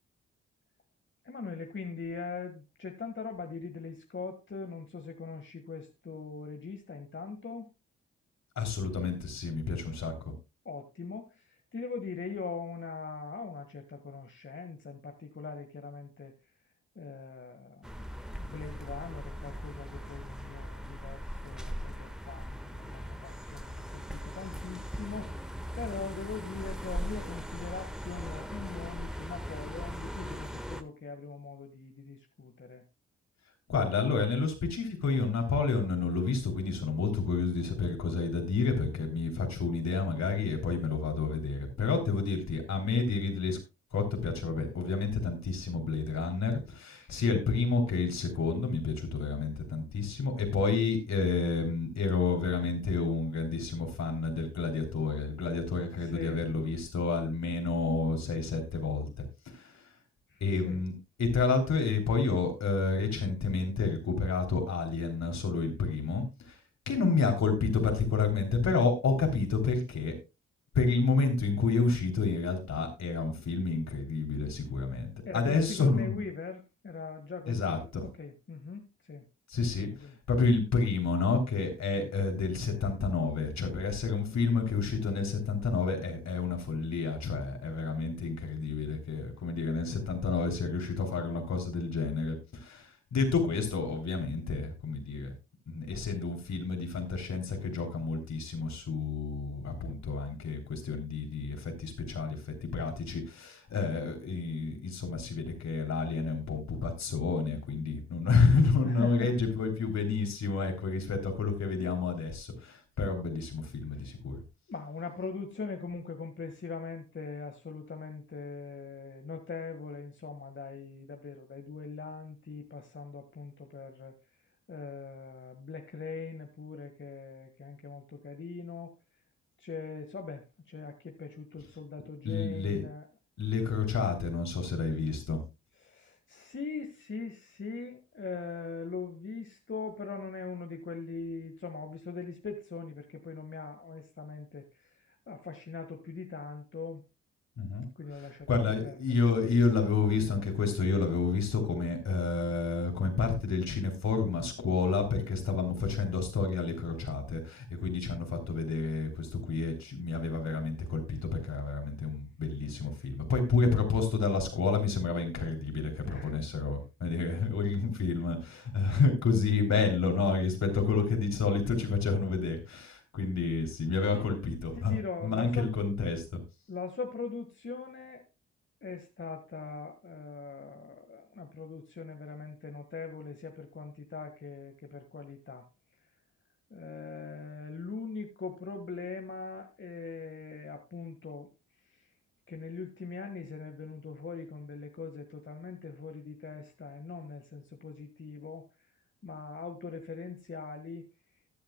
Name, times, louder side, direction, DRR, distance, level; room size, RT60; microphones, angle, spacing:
voice 1, 1.2-7.7 10.6-16.3 16.9-18.1 18.3-32.8 47.0-47.4 56.0-56.4 60.3-60.8 75.2-78.8 79.1-79.2 79.8-80.2 81.9-82.1 108.8-109.4 113.9-114.2 114.7-124.1 124.7-128.9 129.6-133.1 135.8-147.0 147.9-149.2 163.0-163.1 166.1-166.4 174.1-174.3 174.7-175.7 176.7-178.2 178.8-185.6 186.7-191.5 192.0-192.1 192.5-198.7 199.2-201.1, left 4 dB, 40° left, 4 dB, 1.7 m, -41 dB
voice 2, 8.6-10.1 33.7-43.6 43.9-59.2 59.5-59.7 60.4-60.9 61.2-66.5 66.9-70.1 70.7-76.2 77.5-78.1 79.5-79.9 80.3-95.3 95.7-114.4 132.2-132.8 133.4-135.4 147.6-147.8 148.5-176.4, left 4 dB, 60° left, 4 dB, 3.4 m, -30 dB
sound 1, 17.8-30.8, equal, ahead, 1.6 m, -39 dB
15.0 x 10.5 x 2.3 m, 0.26 s
hypercardioid pair, 40°, 30 cm